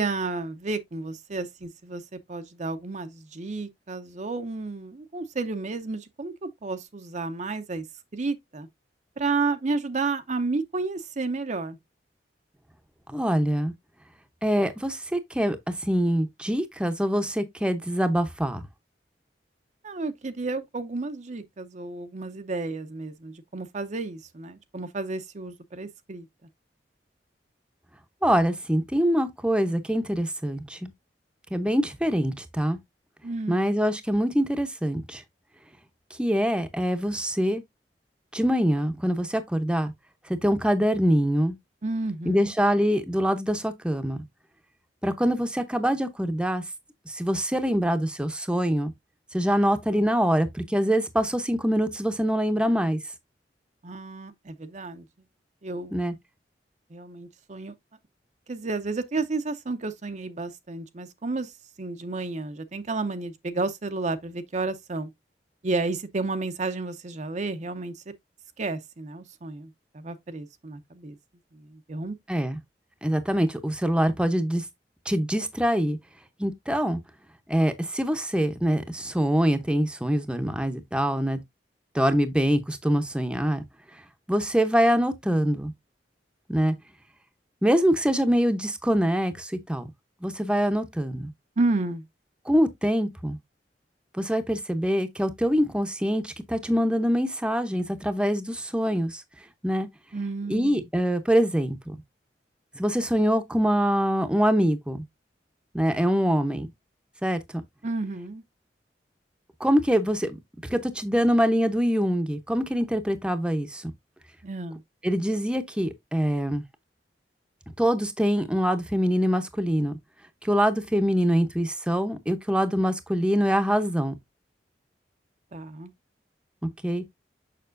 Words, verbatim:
Queria ver com você, assim, se você pode dar algumas dicas ou um um conselho mesmo de como que eu posso usar mais a escrita para me ajudar a me conhecer melhor. Olha, eh, você quer, assim, dicas ou você quer desabafar? Não, eu queria algumas dicas ou algumas ideias mesmo de como fazer isso, né, de como fazer esse uso para escrita. Olha, assim, tem uma coisa que é interessante, que é bem diferente, tá, Hum, mas eu acho que é muito interessante, que é, eh, você de manhã, quando você acordar, você ter um caderninho e uhum, deixar ali do lado da sua cama, para quando você acabar de acordar, s se você lembrar do seu sonho, você já anota ali na hora, porque às vezes passou cinco minutos e você não lembra mais, ah, é verdade. Eu né. realmente sonho ah, quer dizer, às vezes eu tenho a sensação que eu sonhei bastante, mas como assim, de manhã, já tem aquela mania de pegar o celular para ver que horas são, e aí se tem uma mensagem você já lê, realmente você esquece, né, o sonho, estava fresco na cabeça, assim, é interrompido. É, exatamente. O celular pode dis te distrair. Então, eh, se você, né, sonha, tem sonhos normais e tal, né, dorme bem, costuma sonhar, você vai anotando, né. Mesmo que seja meio desconexo e tal, você vai anotando. Hum, Com o tempo, você vai perceber que é o teu inconsciente que está te mandando mensagens através dos sonhos, né. hum, E, hã, por exemplo, se você sonhou com uma um amigo, né, é um homem, certo? uhum, Como que você porque eu tô te dando uma linha do Jung, como que ele interpretava isso? hã, Ele dizia que, eh, todos têm um lado feminino e masculino, que o lado feminino é a intuição e que o lado masculino é a razão, tá, ok?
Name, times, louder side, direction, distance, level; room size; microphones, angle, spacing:
voice 1, 0.0-7.8 8.1-8.7 9.2-11.8 19.8-26.3 33.2-33.7 41.8-42.5 53.8-55.0 55.6-55.9 56.9-57.7 58.5-61.5 61.8-65.1 65.6-68.1 68.6-71.1 71.5-72.2 91.6-92.0 100.1-100.9 107.8-108.4 114.4-114.8 125.5-125.9, right 3 dB, 45° right, 0.6 m, -31 dB
voice 2, 13.1-13.7 14.4-18.6 28.2-30.9 31.5-32.8 33.5-35.2 36.2-37.6 38.3-39.9 40.4-41.6 42.2-44.2 45.0-46.6 47.1-48.9 49.3-53.0 55.9-56.1 72.3-72.6 73.0-74.6 75.1-76.0 76.4-77.0 77.5-81.4 81.9-83.6 84.3-85.7 86.5-86.7 87.6-89.8 90.2-91.3 92.5-93.4 94.1-99.2 99.6-99.9 100.5-102.0 102.8-105.0 105.7-106.7 107.2-107.4 109.6-110.4 110.6-113.8 115.0-116.6 117.8-120.0 120.4-124.1 126.6-127.0, equal, 5° right, 0.7 m, -24 dB
6.8 x 5.9 x 2.5 m
head